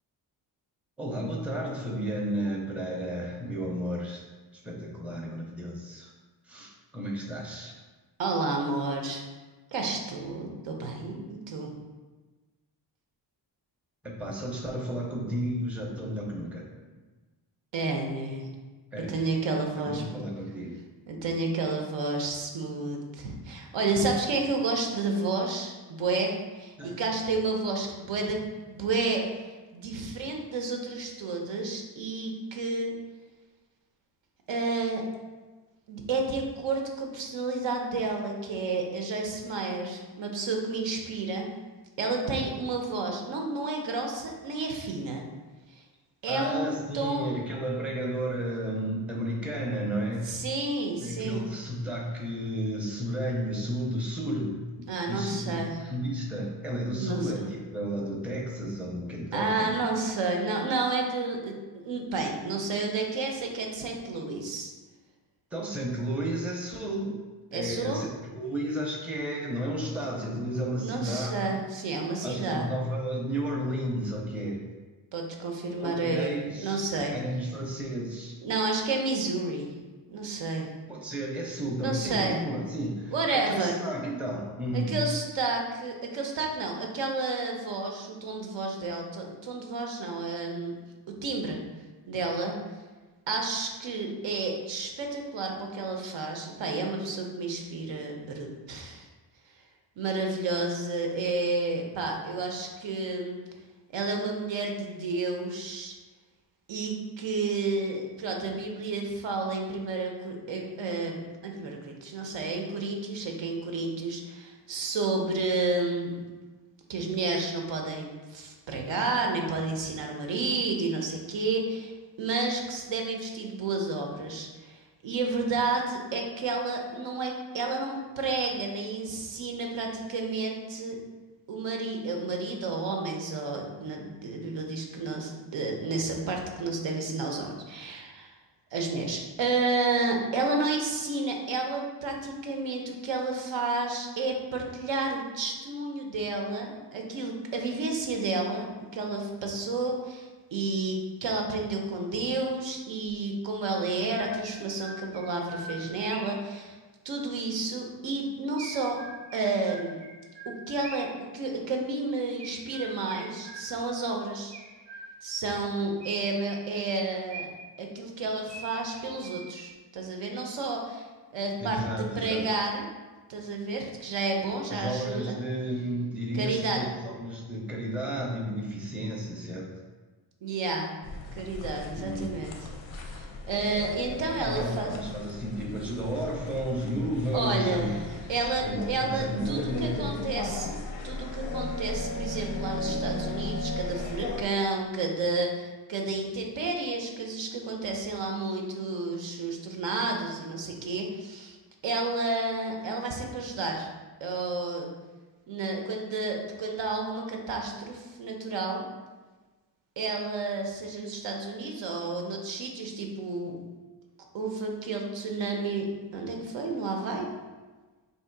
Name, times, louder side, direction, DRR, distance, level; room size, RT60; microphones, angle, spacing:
voice 1, 1.0-4.2 4.5-6.1 6.5-7.7 14.0-16.9 18.9-19.2 19.8-20.7 26.8-27.0 46.3-50.3 51.0-59.7 65.5-67.2 67.5-71.5 72.2-74.6 75.7-76.8 77.1-78.3 80.9-84.9 171.6-172.5 174.7-179.7 182.0-182.3 184.4-187.9 188.3-190.0, right 1 dB, 5° right, -2 dB, 0.5 m, -33 dB
voice 2, 8.2-9.2 9.7-11.7 17.7-18.5 19.1-20.1 21.1-28.4 28.7-29.2 29.7-32.9 34.5-35.0 35.9-41.5 42.0-45.2 46.2-46.7 46.9-47.4 50.2-51.4 54.9-55.7 57.0-57.5 59.3-64.7 67.5-68.0 70.7-72.7 75.1-77.1 78.4-79.7 80.1-80.7 81.8-82.4 83.1-83.7 84.7-90.8 91.1-91.6 92.1-92.6 93.3-99.1 100.0-103.4 103.9-105.9 106.7-116.2 116.9-131.0 131.5-138.3 138.7-156.8 157.0-159.0 159.3-160.0 160.5-164.5 165.2-167.5 167.8-171.1 171.3-172.8 173.3-175.4 176.3-176.8 180.4-180.9 181.3-182.7 183.1-185.1 187.3-201.6 201.8-203.9 204.2-204.9 205.5-208.9 210.0-213.6 214.3-217.3, right 3 dB, 75° right, 2 dB, 0.8 m, -31 dB
Chirp tweet, 153.1-153.2 153.8-156.5 158.6-161.2 162.4-164.0 164.5-165.4 166.0-167.8 168.2-169.7, right 3 dB, 35° right, 0.7 m, -43 dB
sound 1, 181.0-194.4, left 2 dB, 85° left, 0.6 m, -36 dB
3.2 x 2.8 x 4.5 m, 1.3 s
wide cardioid pair, 135°, 44 cm